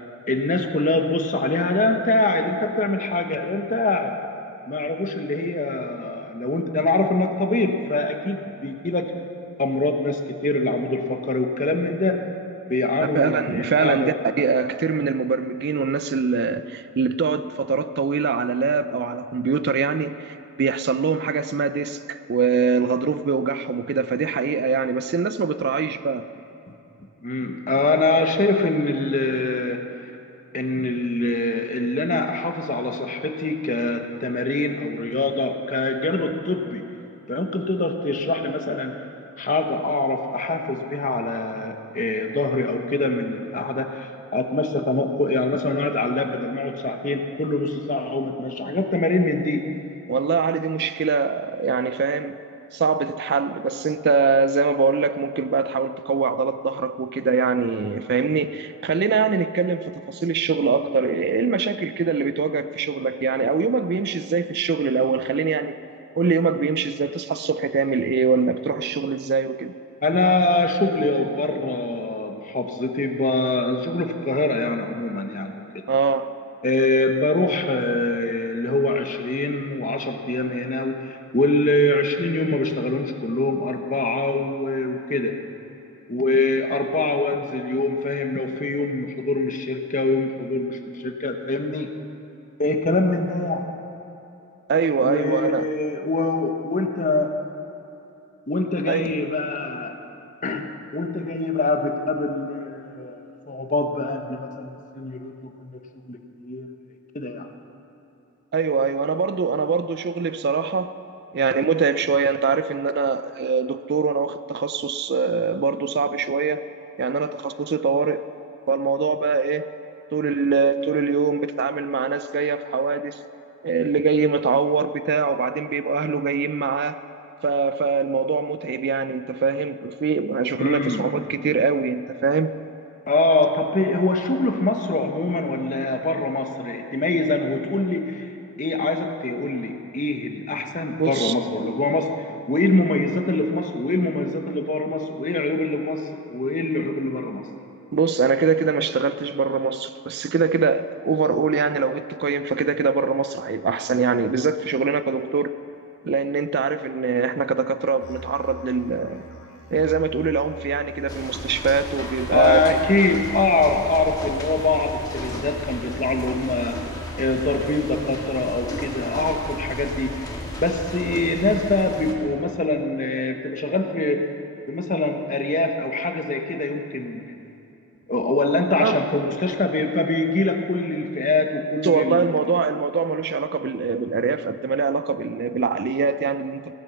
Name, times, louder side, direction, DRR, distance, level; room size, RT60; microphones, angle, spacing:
voice 1, 0.3-4.1 4.7-9.1 9.6-12.2 12.7-14.1 27.2-29.8 30.5-36.8 37.3-39.0 39.4-49.6 70.0-75.8 76.6-85.3 86.1-91.9 92.6-93.7 95.0-97.3 98.5-99.9 100.4-100.7 100.9-105.3 105.6-105.8 106.1-106.7 107.1-107.5 130.6-131.1 133.1-138.3 138.6-142.1 142.5-147.4 162.3-166.8 167.2-170.2 170.6-174.2 174.7-177.3 178.1-182.5, left 2 dB, 35° left, 5 dB, 1.0 m, -24 dB
voice 2, 13.1-26.3 50.1-52.3 52.7-65.8 66.2-69.7 75.9-76.3 94.7-95.7 98.9-99.1 108.5-110.9 111.3-116.6 117.0-118.2 118.7-119.7 120.1-123.1 123.6-127.0 127.4-132.5 141.0-141.3 147.9-155.5 156.0-159.3 159.7-162.8 178.8-179.0 181.8-186.6, right 5 dB, 50° right, 13 dB, 0.4 m, -23 dB
Musical instrument, 158.0-168.0, left 1 dB, 85° left, 1.7 m, -40 dB
sound 1, 161.1-172.1, left 1 dB, 15° left, 1.5 m, -34 dB
16.5 x 9.8 x 6.9 m, 2.9 s
head